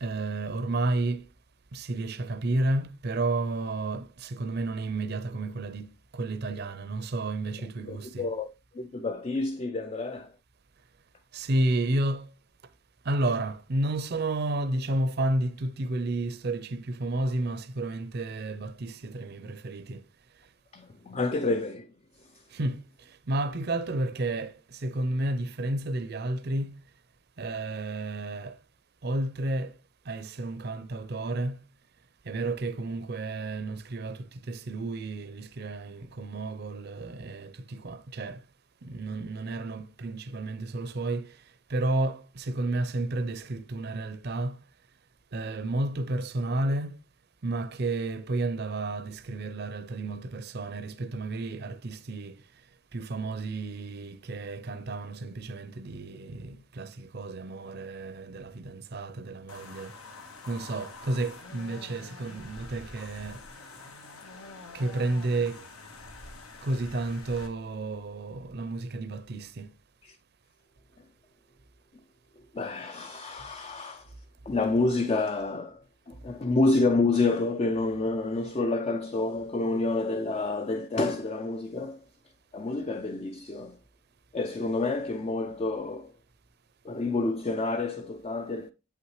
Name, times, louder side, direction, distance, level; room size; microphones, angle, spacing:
voice 1, 0.0-1.3 1.7-8.3 11.3-12.3 13.0-20.0 22.5-26.8 27.4-28.6 29.0-29.8 30.0-31.6 32.2-38.4 38.8-44.6 45.3-47.0 47.4-52.4 52.9-60.0 60.5-63.5 64.7-65.7 66.6-69.8, right 2 dB, 50° right, 0.5 m, -31 dB
voice 2, 7.8-8.5 8.7-10.3 20.7-21.9 22.2-22.4 70.0-70.2 72.5-74.1 74.5-82.0 82.5-83.8 84.3-86.1 86.8-88.7, left 3 dB, 30° left, 0.4 m, -29 dB
sound 1, 59.5-67.5, left 3 dB, 90° left, 1.4 m, -46 dB
8.0 x 5.7 x 3.1 m
head